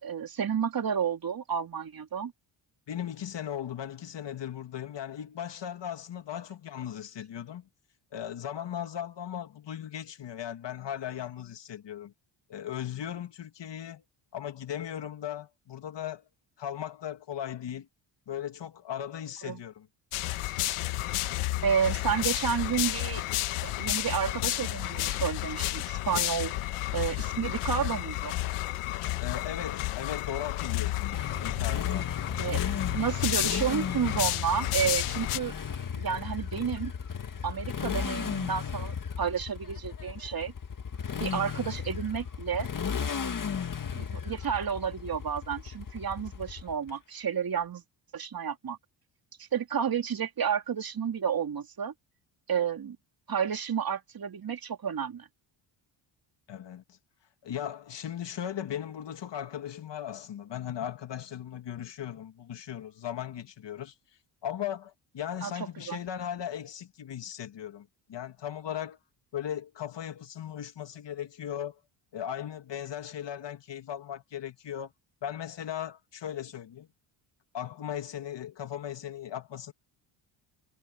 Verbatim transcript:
Ee, senin ne kadar oldu Almanya'da? Benim iki sene oldu. Ben iki senedir buradayım. Yani ilk başlarda aslında daha çok yalnız hissediyordum. Ee, zamanla azaldı ama bu duygu geçmiyor. Yani ben hala yalnız hissediyorum. Ee, özlüyorum Türkiye'yi ama gidemiyorum da. Burada da kalmak da kolay değil. Böyle çok arada Evet. hissediyorum. Ee, sen geçen gün bir yeni bir arkadaş edindiğini söylemiştin. İspanyol. Ee, ismi Ricardo muydu? Ee, evet, evet doğru hatırlıyorsun. Ricardo. Ee, nasıl görüşüyor musunuz onunla? Ee, çünkü yani hani benim Amerika deneyimimden sana paylaşabileceğim şey bir arkadaş edinmekle yeterli olabiliyor bazen. Çünkü yalnız başına olmak, bir şeyleri yalnız başına yapmak. İşte bir kahve içecek bir arkadaşının bile olması, e, paylaşımı arttırabilmek çok önemli. Evet. Ya şimdi şöyle benim burada çok arkadaşım var aslında. Ben hani arkadaşlarımla görüşüyorum, buluşuyoruz, zaman geçiriyoruz. Ama yani Ha, sanki çok bir güzel. şeyler hala eksik gibi hissediyorum. Yani tam olarak böyle kafa yapısının uyuşması gerekiyor. E, aynı benzer şeylerden keyif almak gerekiyor. Ben mesela şöyle söyleyeyim. Aklıma eseni, kafama eseni yapmasını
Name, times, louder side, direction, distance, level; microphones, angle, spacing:
voice 1, 0.0-2.3 19.4-19.6 21.6-23.2 23.6-26.5 26.9-28.4 32.4-32.6 32.9-35.5 35.9-36.9 37.4-40.5 41.2-42.7 43.9-47.8 48.1-48.8 49.4-51.9 52.5-53.0 53.3-55.3 65.4-65.5 65.9-66.0, right 7 dB, 45° right, 2.7 m, -31 dB
voice 2, 2.9-7.7 8.1-12.1 12.5-14.0 14.3-16.2 16.6-17.9 18.3-19.9 29.2-32.2 56.5-57.0 57.4-63.9 64.4-69.0 69.3-71.8 72.1-74.9 75.2-76.9 77.5-79.7, left 10 dB, 60° left, 2.4 m, -37 dB
sound 1, 20.1-35.4, left 16 dB, 90° left, 1.1 m, -31 dB
Motorcycle, 31.1-46.9, left 7 dB, 40° left, 2.1 m, -35 dB
cardioid pair, 85°, 49 cm